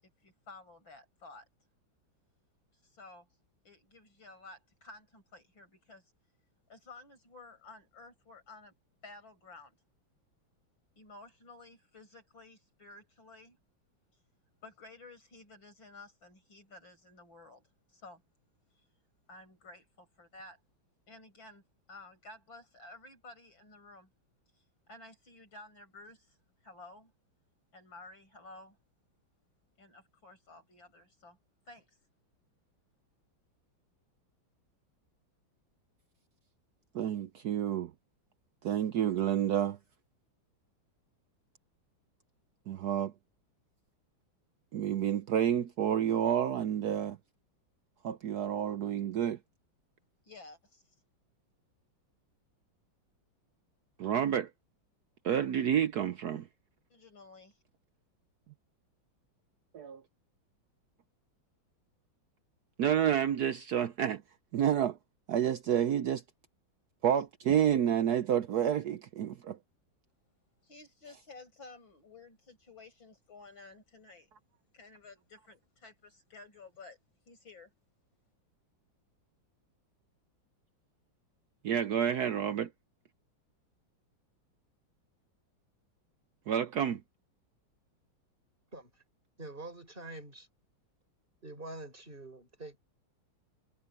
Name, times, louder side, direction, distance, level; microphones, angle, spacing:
voice 1, 0.0-1.5 2.7-3.3 3.6-6.1 6.7-8.7 9.0-9.8 11.0-13.6 14.6-18.2 18.7-18.8 19.3-20.6 21.1-24.1 24.5-26.4 26.6-27.1 27.7-28.8 29.8-31.4 31.6-32.0 50.2-50.9 56.9-57.6 70.6-74.3 74.7-77.0 77.3-77.7, left 3 dB, 75° left, 8.3 m, -53 dB
voice 2, 36.9-37.9 38.6-39.8 42.7-43.1 44.7-47.2 48.0-49.4 54.0-54.5 55.2-56.5 59.7-60.0 62.8-64.2 64.5-65.0 65.3-66.2 67.0-69.6 81.6-82.7 86.5-87.0, right 9 dB, 65° right, 1.1 m, -29 dB
voice 3, 88.7-89.0 89.4-90.5 91.4-92.9, right 2 dB, 25° right, 5.0 m, -46 dB
omnidirectional pair, 2.1 m